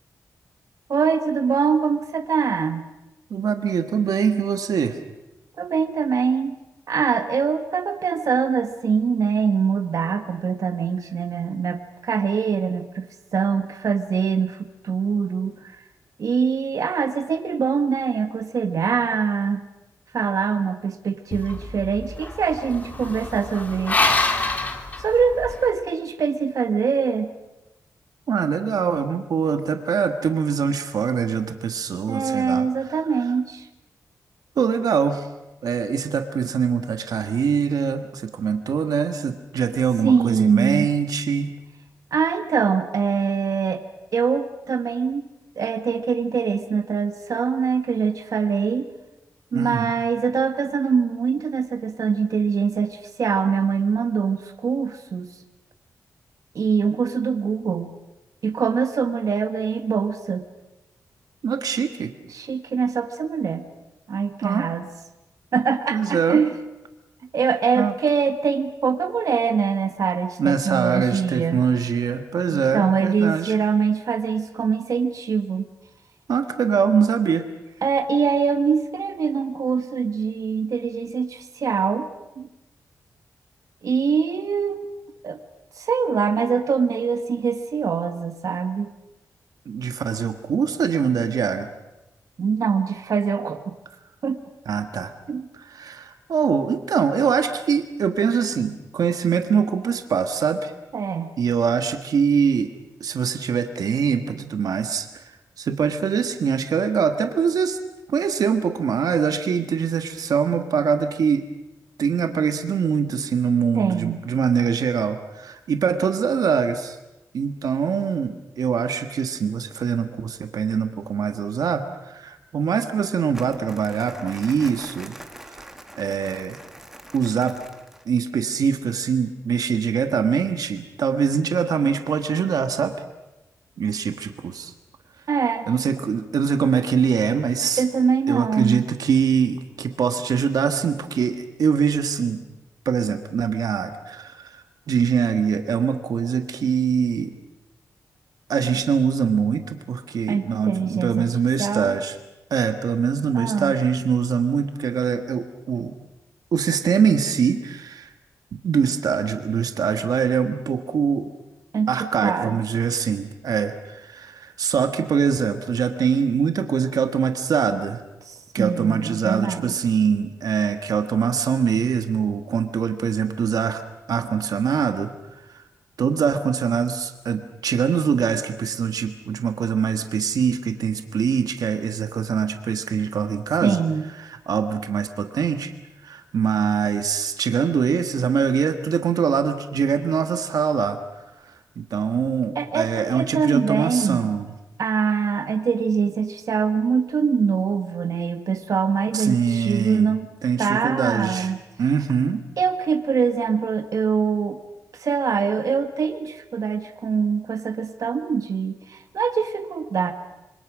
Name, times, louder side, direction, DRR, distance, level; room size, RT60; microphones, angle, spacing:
voice 1, 0.9-2.9 5.6-6.6 6.9-13.1 13.3-15.8 16.2-19.6 20.1-24.0 25.0-27.3 32.1-33.7 40.0-40.9 42.1-43.8 44.1-45.2 45.6-48.9 49.5-55.3 56.5-57.9 58.4-60.4 62.3-63.6 64.1-64.9 65.5-66.6 67.3-71.6 72.5-75.7 77.8-82.1 83.8-84.8 85.2-85.4 85.8-88.9 92.4-93.8 94.2-94.4 95.3-95.5 100.9-101.3 104.4-104.5 113.7-114.2 135.3-135.7 137.8-138.8 150.3-151.3 151.6-152.0 153.3-153.7 161.7-162.6 168.3-169.8 183.6-184.1 192.5-194.3 194.8-200.3 200.6-201.6 202.6-204.6 204.9-210.1, right 6 dB, 65° right, 7 dB, 1.5 m, -23 dB
voice 2, 3.3-5.0 28.3-32.7 34.6-35.3 35.6-41.6 49.5-49.9 61.4-62.1 64.4-64.6 65.9-66.4 67.8-67.9 70.4-73.5 76.3-77.5 89.6-91.7 94.7-95.1 95.7-100.7 101.4-102.7 103.0-105.2 105.6-107.8 108.1-111.4 112.0-117.0 117.3-125.1 125.6-125.7 126.0-126.6 127.1-127.5 128.1-132.9 133.8-134.7 135.7-137.8 138.3-142.4 142.8-147.3 148.5-152.1 152.5-155.9 156.5-158.1 158.5-161.3 161.9-168.0 168.5-173.8 174.1-175.1 175.5-175.6 176.0-183.8 184.3-185.7 186.0-191.0 191.8-194.5 199.1-200.1 200.4-201.5 201.8-202.4, right 6 dB, 85° right, 8 dB, 1.5 m, -23 dB
sound 1, 21.3-25.7, left 2 dB, 25° left, 2.2 m, -26 dB
Crumpling crinkling, 123.3-128.2, right 1 dB, 5° right, 1.7 m, -43 dB
26.5 x 24.5 x 6.2 m, 1.0 s
wide cardioid pair, 150°, 6 cm